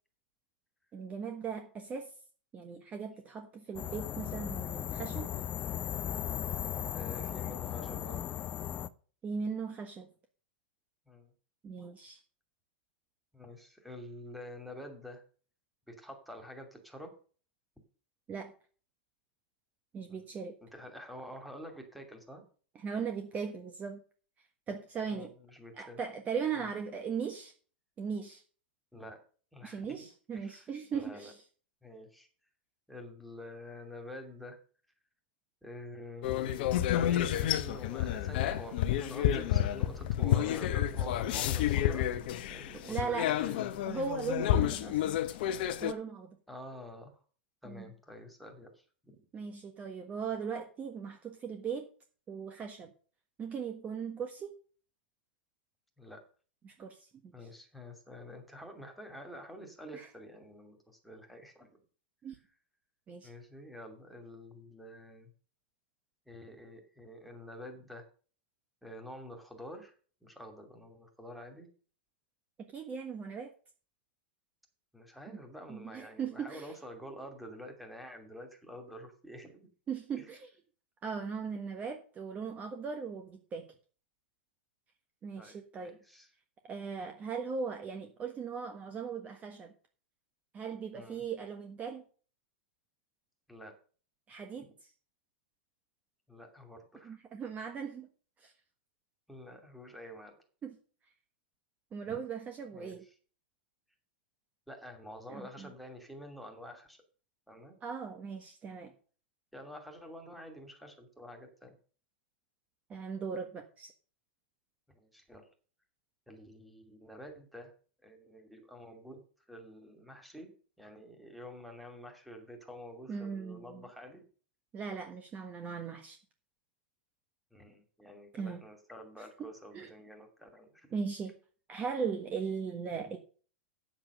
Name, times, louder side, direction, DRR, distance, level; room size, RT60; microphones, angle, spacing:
voice 1, 0.9-2.1 2.5-5.3 9.2-10.1 11.6-12.2 18.3-18.5 19.9-20.6 22.7-24.0 24.7-25.3 25.8-27.5 28.0-28.4 29.6-31.4 42.7-43.3 43.9-45.2 45.8-46.4 47.6-47.9 49.3-51.9 52.3-52.9 53.4-54.5 56.6-57.3 59.9-60.1 62.2-62.4 63.1-63.3 72.7-73.5 75.7-76.7 79.9-80.5 81.0-83.6 85.2-86.0 86.6-89.7 90.5-92.0 94.3-94.7 97.0-98.1 98.4-98.5 100.6-100.8 101.9-103.0 105.3-105.7 107.8-108.9 112.9-113.9 123.1-123.9 124.7-126.2 128.3-128.6 129.2-129.5 129.7-129.9 130.9-131.3 131.7-133.2, right 6 dB, 25° right, 5 dB, 1.5 m, -38 dB
sound 1, 3.8-8.9, left 10 dB, 30° left, 0.7 m, -37 dB
voice 2, 6.9-8.3 11.1-11.3 13.3-15.2 15.9-17.1 20.1-20.2 20.6-22.4 25.1-26.0 26.5-26.7 28.9-29.2 29.5-30.1 30.4-31.3 31.8-32.3 32.9-34.6 35.6-42.1 42.5-43.8 46.5-47.1 47.6-49.2 56.0-56.2 57.3-61.8 63.2-65.3 66.3-68.1 68.8-69.9 70.2-71.7 74.9-79.7 80.1-80.2 85.4-86.3 90.9-91.2 93.5-93.8 94.6-94.7 96.3-97.2 99.3-100.4 102.0-102.2 102.7-103.0 104.7-107.0 107.5-107.8 109.5-111.8 114.9-115.4 116.3-117.7 118.0-119.2 119.5-120.5 120.8-124.2 127.5-130.9, left 1 dB, ahead, 4 dB, 2.7 m, -48 dB
sound 2, 36.2-45.9, left 11 dB, 60° left, 1.0 m, -30 dB
8.8 x 7.6 x 6.6 m, 0.40 s
hypercardioid pair, 115°, 6 cm